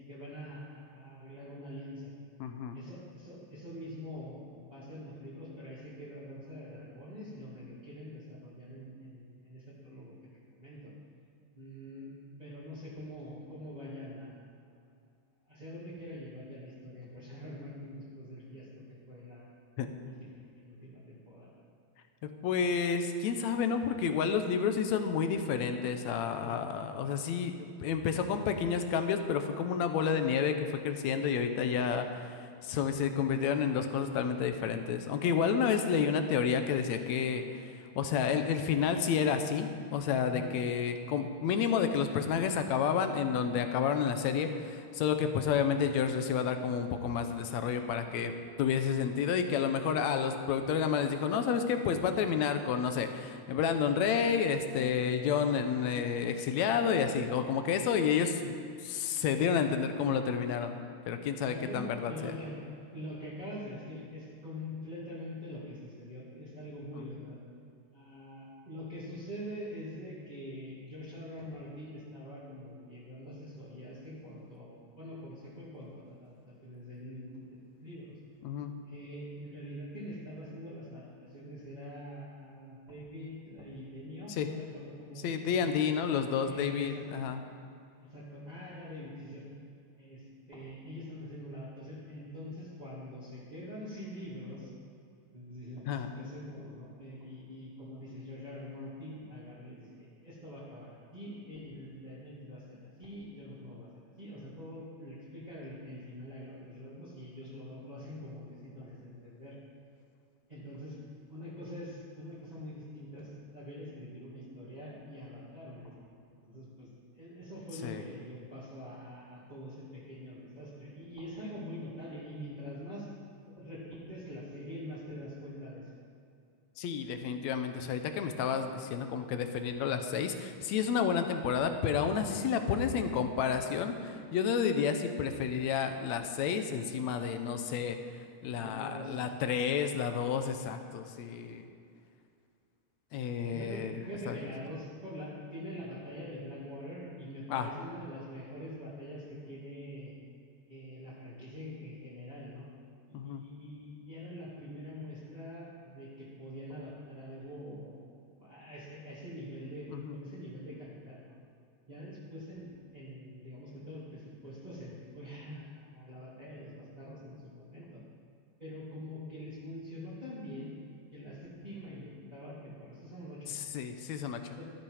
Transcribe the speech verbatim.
que van a, a arreglar una alianza. Ujú. Eso, eso, eso mismo pasa en los libros, pero ahí sí que hay vergüenza de dragones y lo medio quieren desarrollar en, en, en ese prólogo que te comento. Mm, pero no sé cómo, cómo vayan a, hacia dónde quiera llevar ya la historia George R. R. Martin después del fiasco que fue la última, penúltima temporada. Pues, quién sabe, ¿no? Porque igual los libros sí son muy diferentes a, a- o sea, sí empezó con pequeños cambios, pero fue como una bola de nieve que fue creciendo y ahorita ya so- se convirtieron en dos cosas totalmente diferentes. Aunque igual una vez leí una teoría que decía que, o sea, el, el final sí era así, o sea, de que con mínimo de que los personajes acababan en donde acabaron en la serie. Solo que pues obviamente George les iba a dar como un poco más de desarrollo para que tuviese sentido y que a lo mejor a los productores nada más les dijo, no, ¿sabes qué? Pues va a terminar con, no sé, Brandon Rey, este, John eh, exiliado y así, o como que eso, y ellos se dieron a entender cómo lo terminaron, pero quién sabe qué tan ¿Sabes? verdad Lo, lo, sea. lo que acabas de decir es completamente lo que sucedió. Es algo muy Mm. verdad. Ah, lo que sucede es de que George R. R. Martin estaba como pidiendo asesorías en cuanto, bueno, consejo en cuanto a las adaptaciones del- de los libros. Ujú. Eh, en realidad quien estaba haciendo las adaptaciones era ah, David y Benioff, no Sí, recuerdo sí, cómo, D and D, ¿no? Los dos, D- David, exacto, ajá. exacto. Ah, era David, sí, cierto. Este, ellos están haciendo la adaptación. Entonces, cuando se quedan sin libros, pues dicen, pues, ¿qué Ajá. hacemos, no? Eh, y, y como dices, George R. R. Martin agarra y dice, esto va a acabar aquí, el Daenerys va a ser así, Jon Snow va a ser así, o sea, todo le explica el, el final a grandes rasgos y ellos lo, lo hacen como decirles entender. Entonces, una cosa es, una cosa muy distinta es saber escribir una historia y adaptar una historia. Entonces, pues, e- eso fue lo que Sí. dio paso a, a- a todo ese pequeño desastre. Y, y es algo muy notable. Y mientras más repites la serie, más te das cuenta de eso. Sí, definitivamente. O sea, ahorita que me estabas diciendo como que defendiendo las seis, sí es una buena temporada, pero aún así si la pones en comparación, yo no diría si preferiría la seis encima de, no sé, La la, dos. la tres, la dos, exacto, sí. Fíjate, Eh, fíjate que la exacto. dos por la, tiene la batalla de Blackwater y me parece una Ah, de las mejores batallas que tiene eh, la franquicia en, en general, ¿no? Y, ujú. y- y era la primera muestra de que podían adaptar algo a ese, a ese nivel de, con Ujú. ese nivel de calidad, ¿no? Ya después en, en digamos que todo el presupuesto se le fue a, a la batalla de los bastardos en su momento, pero como que les funcionó tan bien que la séptima y octava temporada, esas son ocho, ¿no? Sí, sí son ocho.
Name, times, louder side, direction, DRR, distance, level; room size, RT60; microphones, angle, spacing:
voice 1, 0.1-2.1 2.7-10.1 10.6-10.9 11.5-14.3 14.7-14.9 15.5-19.5 20.0-20.2 20.6-21.5 26.4-26.6 31.8-32.1 40.3-40.6 45.2-45.4 55.2-55.6 61.4-62.6 62.9-67.4 67.9-76.3 76.6-78.1 78.8-85.5 86.4-87.3 88.0-89.4 90.0-94.7 95.3-109.6 110.5-111.0 111.3-115.9 116.4-116.9 117.1-123.1 123.4-125.9 138.5-139.2 143.4-150.1 150.7-152.7 153.1-158.0 158.4-161.4 161.8-168.0 168.6-170.8 171.1-173.7 174.6-174.7, equal, 15° right, -9 dB, 2.2 m, -44 dB
voice 2, 2.4-2.8 19.8-19.9 22.2-32.3 32.6-48.3 48.6-60.8 61.1-62.4 67.0-67.1 78.4-78.7 84.3-84.5 85.2-87.4 95.9-96.1 117.8-118.0 126.8-138.0 138.4-141.7 143.1-143.9 144.3-144.4 147.5-147.7 153.1-153.4 159.9-160.2 173.5-174.4, left 7 dB, 70° left, 7 dB, 1.9 m, -30 dB
13.5 x 12.0 x 4.9 m, 2.4 s
omnidirectional pair, 3.6 m